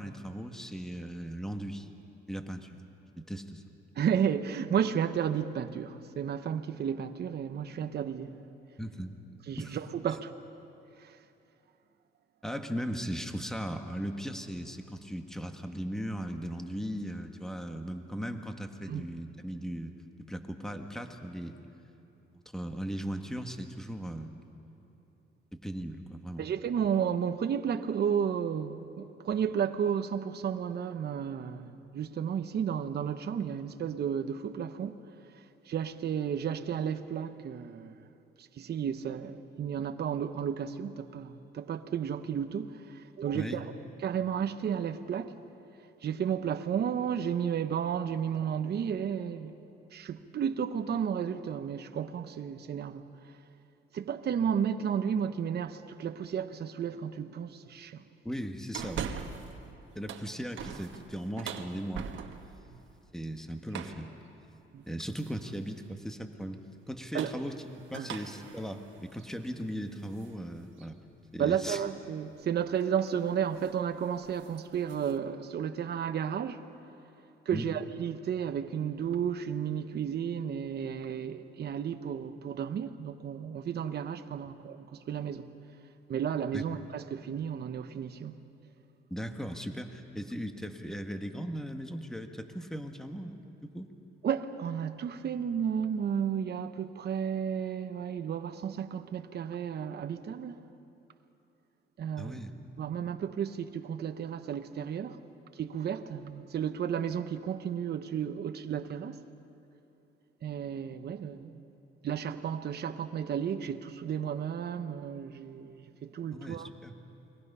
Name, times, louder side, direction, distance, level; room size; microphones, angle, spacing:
voice 1, 0.0-1.9 2.3-2.8 3.1-3.6 8.8-9.1 9.6-9.8 12.4-20.0 20.3-21.6 22.5-24.3 25.5-26.5 43.3-43.6 58.2-59.1 59.9-62.2 63.1-64.1 64.9-67.6 67.9-71.0 71.3-71.8 77.5-77.7 86.5-86.6 89.1-93.9 102.2-102.5 116.3-116.9, equal, ahead, 1.7 m, -38 dB
voice 2, 4.0-8.4 9.5-10.3 11.0-11.2 18.9-19.1 26.4-35.0 35.7-38.0 38.4-43.7 44.0-45.3 46.0-49.5 49.9-53.0 53.9-58.0 64.7-64.9 67.1-67.3 67.9-68.1 71.4-76.7 77.5-85.5 86.1-88.4 94.2-100.6 102.0-102.4 102.8-105.2 105.5-109.2 110.4-111.6 112.0-116.7, right 8 dB, 55° right, 0.9 m, -33 dB
sound 1, 58.7-59.6 59.9-62.6 63.7-64.1 65.2-65.6 66.9-70.3 70.8-70.9 72.4-72.6 73.0-73.2 73.5-73.8 74.1-75.2, right 7 dB, 75° right, 1.4 m, -42 dB
29.5 x 22.0 x 5.6 m
cardioid pair, 90°, 20 cm